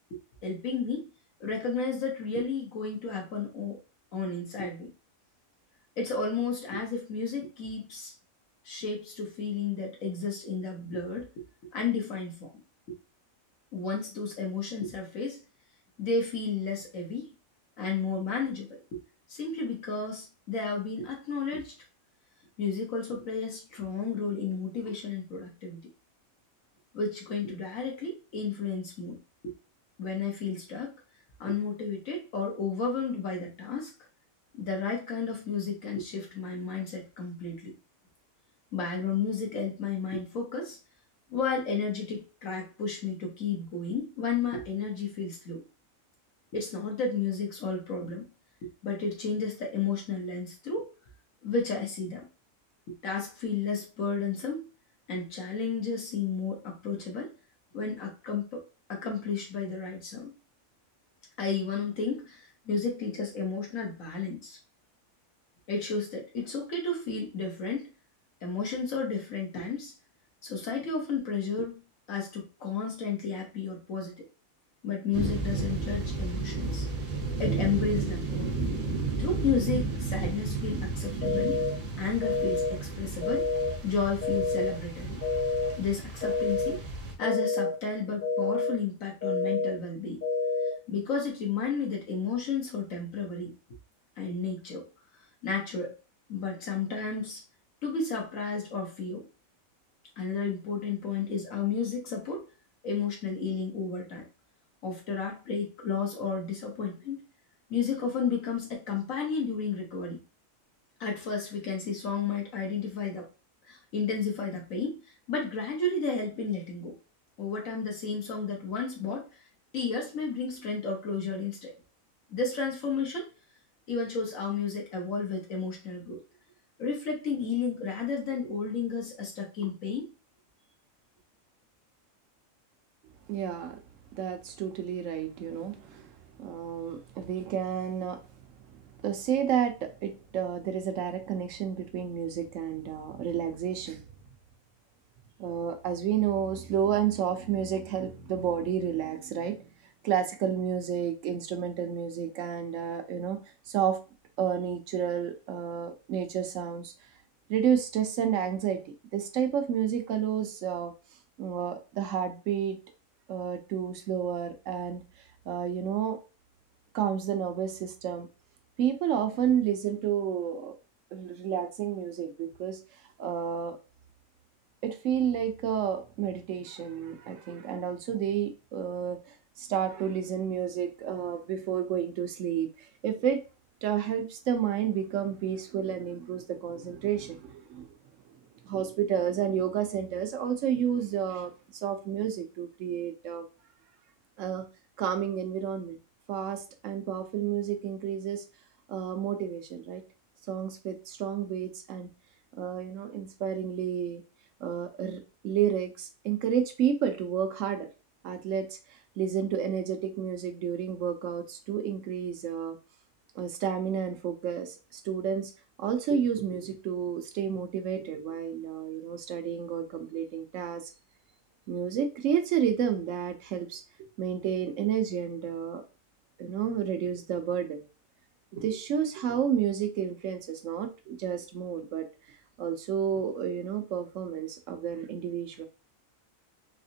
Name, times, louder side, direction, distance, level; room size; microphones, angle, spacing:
voice 1, 0.1-1.1 1.4-3.8 4.1-4.9 6.0-8.1 8.7-11.3 11.7-12.5 12.9-13.0 13.7-15.4 16.0-17.3 17.8-19.0 19.3-21.7 22.6-25.8 26.9-29.5 30.0-30.9 31.4-33.9 34.5-37.8 38.7-40.8 41.3-45.6 46.5-48.3 48.6-50.9 51.4-52.3 52.9-54.7 55.1-57.3 57.7-58.6 58.9-60.3 61.4-64.6 65.7-67.9 68.4-69.9 70.4-71.8 72.1-74.3 74.8-76.9 77.4-78.6 79.2-81.6 82.0-83.5 83.8-85.2 85.8-86.8 87.2-90.2 90.9-93.6 94.2-94.9 95.4-95.9 96.3-97.4 97.8-99.3 100.2-102.5 102.8-104.3 104.8-107.2 107.7-110.2 111.0-113.3 113.7-115.0 115.3-117.0 117.4-119.3 119.7-121.8 122.3-123.3 123.9-126.2 126.8-130.1, left 5 dB, 75° left, 1.6 m, -32 dB
sound 1, 75.1-87.1, right 3 dB, 35° right, 0.6 m, -33 dB
sound 2, 81.2-81.7 82.2-82.7 83.2-83.7 84.2-84.7 85.2-85.7 86.2-86.7 87.2-87.7 88.2-88.7 89.2-89.7 90.2-90.7, left 3 dB, 40° left, 1.0 m, -28 dB
voice 2, 133.3-133.8 134.2-136.1 136.4-138.2 139.0-144.0 145.4-149.7 150.0-153.4 153.7-154.0 154.4-156.9 157.5-160.9 161.4-162.8 163.3-165.0 165.5-166.2 166.9-168.3 168.8-170.8 171.1-172.8 173.2-173.8 174.8-182.7 183.0-183.4 183.8-187.9 188.6-193.4 194.4-194.7 195.0-196.0 196.3-198.4 198.9-200.0 200.5-202.1 202.6-204.2 204.6-207.9 208.2-208.7 209.2-212.7 213.4-215.5 215.8-220.9 221.7-223.8 224.2-225.8 226.4-227.8 228.5-232.1 232.6-235.7, right 9 dB, 70° right, 1.0 m, -30 dB
4.1 x 2.8 x 2.7 m
omnidirectional pair, 1.4 m